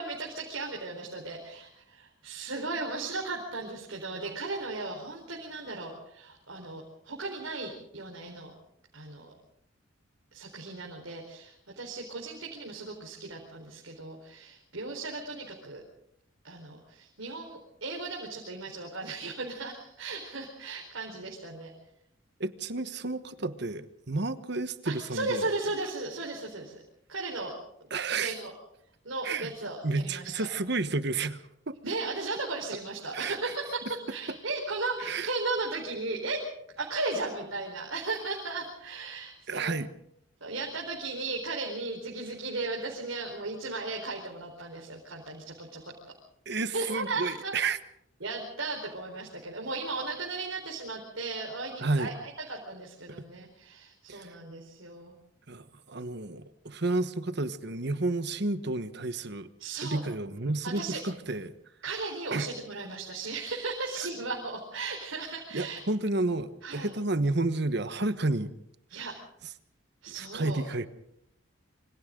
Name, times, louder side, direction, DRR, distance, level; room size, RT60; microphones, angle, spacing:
voice 1, 0.0-8.5 8.9-9.3 10.3-15.8 16.4-21.7 24.8-26.8 27.1-27.5 28.1-28.5 29.0-30.5 31.8-36.5 36.8-39.8 40.4-45.9 46.7-47.5 48.2-55.2 59.6-60.0 60.6-61.0 61.8-65.8 66.6-67.0 68.9-69.2 70.0-70.6, right 3 dB, 85° right, -1 dB, 4.5 m, -36 dB
voice 2, 22.4-25.4 27.9-28.3 29.2-29.5 29.8-31.7 33.1-33.4 35.0-35.3 39.5-39.9 46.5-47.8 51.8-52.1 54.1-54.3 55.5-59.5 59.8-61.5 62.3-62.5 65.5-68.5 70.2-70.9, right 3 dB, 55° right, 12 dB, 1.2 m, -31 dB
27.0 x 25.0 x 3.9 m, 0.76 s
head